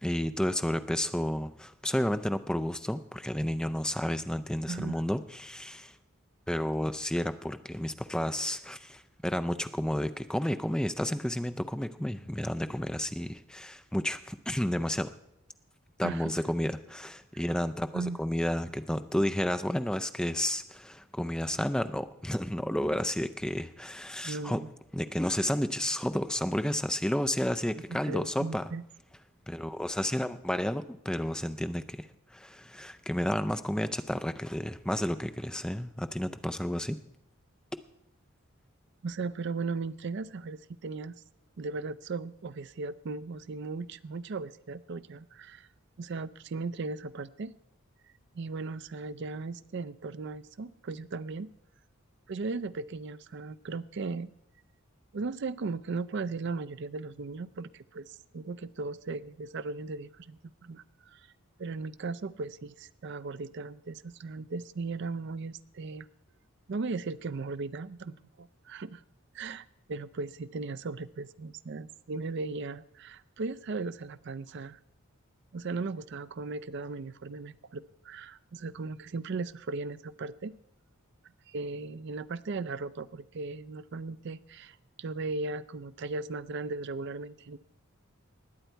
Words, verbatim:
Y tuve sobrepeso, pues obviamente no por gusto, porque de niño no sabes, no entiendes el Ajá. mundo, pero sí era porque mis papás eran mucho como de que come, come, estás en crecimiento, come, come. Y me daban de comer así mucho, demasiado, Ajá. tamos de comida. Y eran tamos de comida que no, tú dijeras, bueno, es que es comida sana, no, no, luego era así de que, No. jo- de que no sé, sándwiches, hot dogs, hamburguesas, y luego sí era así de que caldo, sopa. Pero, o sea, sí era variado, pero se entiende que, que me daban más comida chatarra que de, más de lo que crees, ¿eh? ¿A ti no te pasó algo así? O sea, pero bueno, me entregas a ver si tenías de verdad su obesidad, mm, o si mucho, mucha obesidad, o ya. O sea, sí me entregas aparte. Y bueno, o sea, ya este, en torno a eso, pues yo también, pues yo desde pequeña, o sea, creo que, pues no sé, como que no puedo decir la mayoría de los niños, porque pues digo que todos se desarrollan de diferente forma. Pero en mi caso, pues sí, estaba gordita antes, o sea, antes sí era muy, este, no voy a decir que mórbida tampoco, pero pues sí tenía sobrepeso, o sea, sí me veía, pues ya sabes, o sea, la panza, o sea, no me gustaba cómo me quedaba mi uniforme, me acuerdo, o sea, como que siempre le sufría en esa parte, eh, en la parte de la ropa, porque normalmente yo veía como tallas más grandes regularmente,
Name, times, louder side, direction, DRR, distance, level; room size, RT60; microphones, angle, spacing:
voice 1, 0.0-5.9 6.5-15.1 16.0-24.6 24.9-28.6 29.5-32.1 32.3-37.0, equal, 5° left, 10 dB, 0.4 m, -31 dB
voice 2, 4.7-5.0 16.0-16.3 17.9-18.2 24.2-24.7 27.9-28.8 39.0-41.1 41.6-45.7 46.0-47.5 48.4-51.5 52.3-54.3 55.1-61.3 61.6-66.1 66.7-69.0 69.3-74.8 75.5-80.5 81.5-87.6, right 3 dB, 55° right, 16 dB, 0.4 m, -37 dB
20.5 x 8.1 x 4.5 m, 0.81 s
head